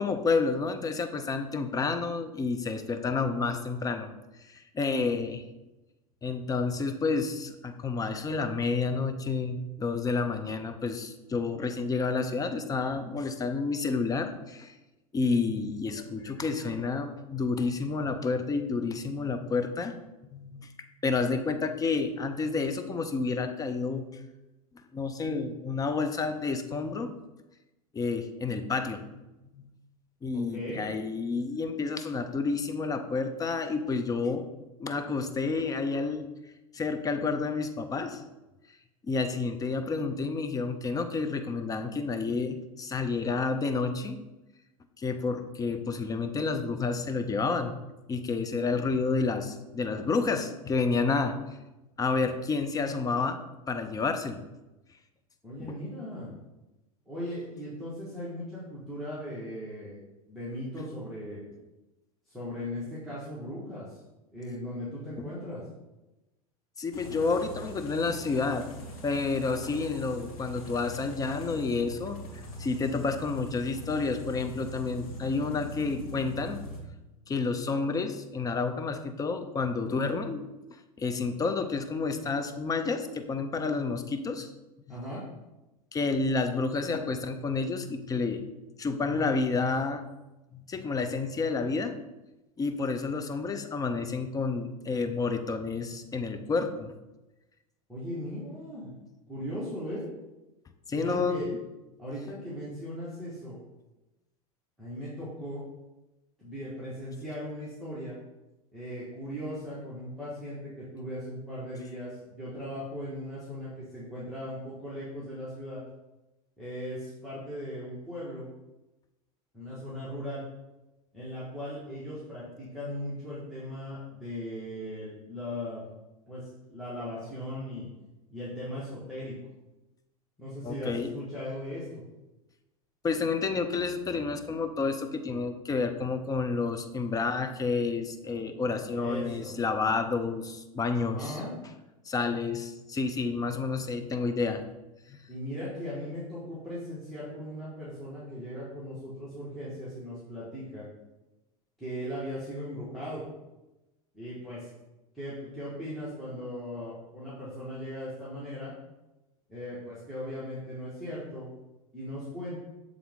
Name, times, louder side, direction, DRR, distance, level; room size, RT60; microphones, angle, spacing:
voice 1, 0.0-4.1 4.4-5.4 6.2-14.7 15.1-20.0 20.3-20.7 21.0-24.0 24.9-27.1 27.9-29.2 29.5-29.7 30.2-34.5 34.8-36.3 36.7-38.2 39.0-44.2 45.0-47.7 48.1-51.4 52.0-53.4 53.7-54.4 55.7-55.8 65.2-65.3 66.8-68.7 69.0-76.6 77.3-80.4 80.7-84.5 84.9-85.0 85.9-88.5 88.8-90.1 90.5-92.0 92.6-96.9 100.9-101.6 130.6-131.1 133.0-141.4 142.1-144.6 145.1-145.3, left 4 dB, 20° left, 8 dB, 0.6 m, -30 dB
voice 2, 30.3-30.9 55.4-56.3 57.1-60.0 60.3-61.4 62.3-64.0 64.3-65.6 84.9-85.2 97.9-98.9 99.3-100.1 100.9-101.5 102.0-103.6 104.8-105.6 106.4-108.2 108.7-115.8 116.6-118.5 119.5-120.4 121.1-125.9 126.3-127.9 128.3-129.4 130.4-132.0 138.9-139.5 141.0-141.6 145.3-150.9 151.8-153.2 154.1-154.7 155.1-158.7 159.5-161.5 161.9-162.6, equal, ahead, -10 dB, 1.9 m, -38 dB
sound 1, 66.9-76.8, right 1 dB, 75° left, 1.9 m, -42 dB
7.0 x 3.6 x 3.7 m, 1.0 s
hypercardioid pair, 90°, 19 cm